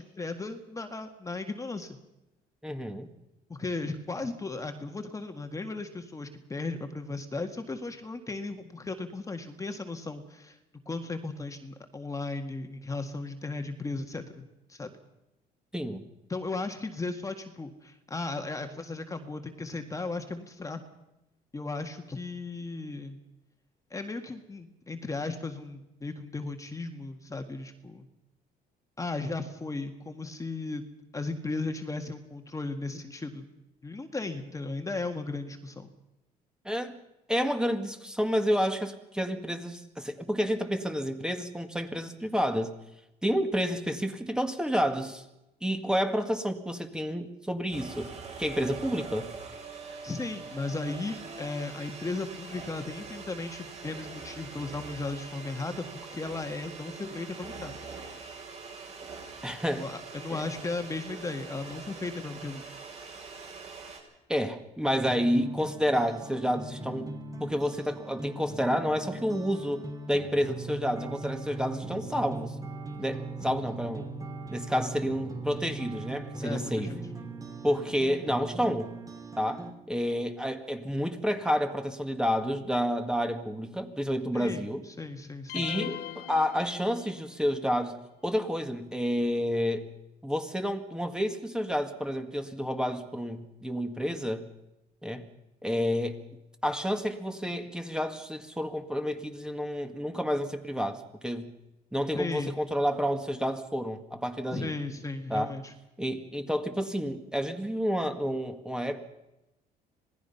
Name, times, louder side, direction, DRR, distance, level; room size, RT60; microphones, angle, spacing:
voice 1, 0.0-2.0 3.5-10.6 10.9-14.4 14.7-14.9 16.3-20.8 21.5-23.2 23.9-28.1 29.0-30.8 31.1-33.5 33.8-35.9 50.0-57.7 59.8-62.6 76.4-77.0 84.3-85.7 102.1-102.6 104.5-105.7, left 3 dB, 20° left, 6 dB, 1.8 m, -36 dB
voice 2, 2.6-3.1 15.7-16.1 36.7-36.9 37.3-42.7 43.2-45.2 45.6-48.1 48.4-49.3 59.4-59.9 60.3-60.4 64.3-67.1 67.4-72.6 73.0-74.1 74.5-76.9 77.6-78.9 79.4-84.8 85.5-88.0 88.2-89.9 90.2-94.4 95.0-95.2 95.6-96.2 96.6-101.5 101.9-104.7 105.3-105.5 106.0-109.0, equal, 5° right, 6 dB, 2.0 m, -30 dB
sound 1, 47.7-64.0, right 4 dB, 40° right, 6.9 m, -43 dB
Guitar notes, 64.9-79.7, right 2 dB, 20° right, 3.1 m, -40 dB
sound 2, 85.5-87.3, left 14 dB, 85° left, 0.9 m, -39 dB
26.5 x 19.0 x 5.7 m, 0.92 s
cardioid pair, 110°, 17 cm